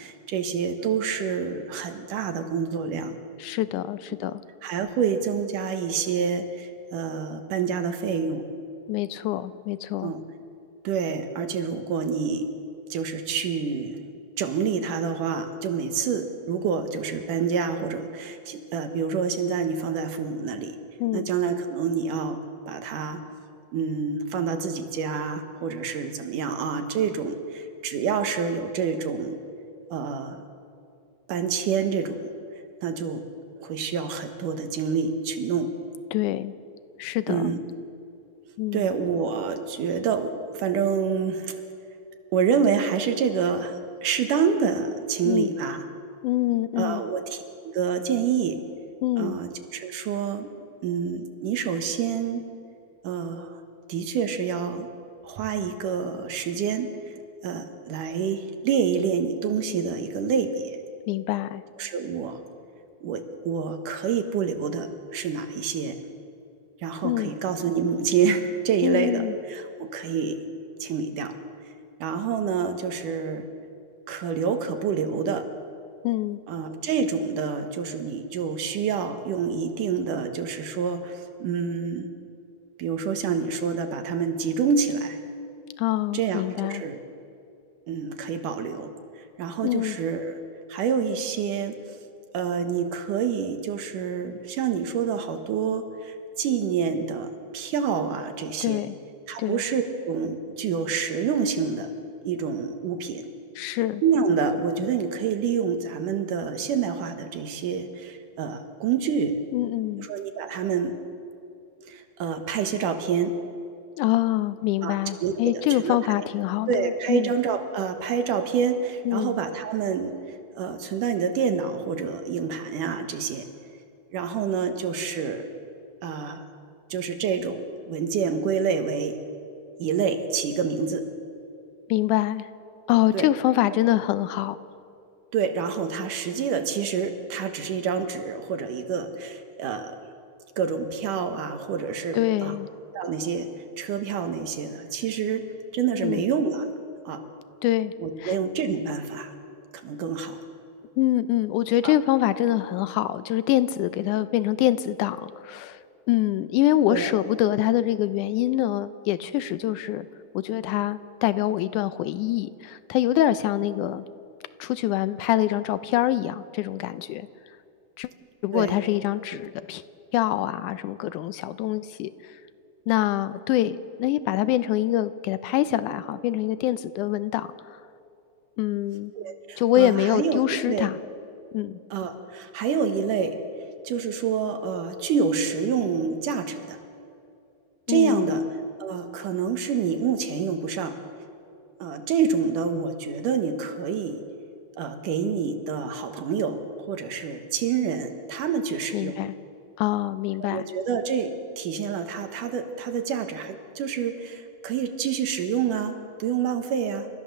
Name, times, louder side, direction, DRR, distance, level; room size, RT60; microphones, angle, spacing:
voice 1, 0.0-3.2 4.6-8.4 10.0-10.2 10.8-12.5 12.9-14.0 14.4-20.8 21.1-22.4 22.7-23.2 23.7-29.4 29.9-30.4 31.3-32.3 32.8-33.2 33.6-35.7 37.3-37.6 38.7-41.6 42.3-45.8 46.8-48.6 49.2-50.5 50.8-52.4 53.0-53.5 53.9-54.9 55.2-56.9 57.4-60.8 61.8-62.4 63.0-66.0 66.8-70.4 70.8-71.3 72.0-73.5 74.1-75.5 76.5-82.1 82.8-85.2 86.1-87.0 87.9-88.9 89.4-90.4 90.7-91.8 92.3-98.8 99.3-101.9 102.2-103.3 104.0-109.4 110.0-111.0 111.9-113.4 114.8-116.0 116.7-120.1 120.6-123.5 124.1-125.5 126.0-126.4 126.9-129.2 129.8-131.1 133.1-133.3 135.3-140.0 140.6-142.5 142.9-143.5 143.8-145.5 145.7-146.7 147.1-147.2 148.0-149.3 149.7-150.4 151.8-151.9 156.9-157.1 168.5-168.8 179.2-180.4 180.7-180.9 181.9-183.4 183.8-186.8 187.9-188.4 188.8-191.0 191.8-194.2 194.8-196.6 196.9-199.2 200.5-207.1, right 6 dB, 90° right, 7 dB, 2.9 m, -27 dB
voice 2, 3.4-4.4 8.9-10.1 21.0-21.3 36.1-36.5 37.0-37.5 38.6-38.9 45.3-45.5 46.2-47.0 49.0-49.4 61.1-61.6 67.0-67.3 68.8-69.4 76.0-76.4 85.8-86.8 89.6-90.0 98.6-99.0 99.4-99.6 103.6-104.0 109.5-110.1 114.0-117.3 119.1-119.3 131.9-132.5 132.9-134.6 142.1-142.7 146.0-146.2 147.6-147.9 148.2-148.4 151.0-155.8 156.1-160.1 160.3-164.0 164.6-167.3 168.0-168.1 168.4-169.8 170.1-172.1 172.9-177.5 178.6-179.1 179.6-181.0 181.5-181.8 187.9-188.3 198.9-199.3 199.8-200.7, left 14 dB, 80° left, 14 dB, 2.1 m, -25 dB
28.5 x 14.0 x 6.7 m, 2.5 s
omnidirectional pair, 3.6 m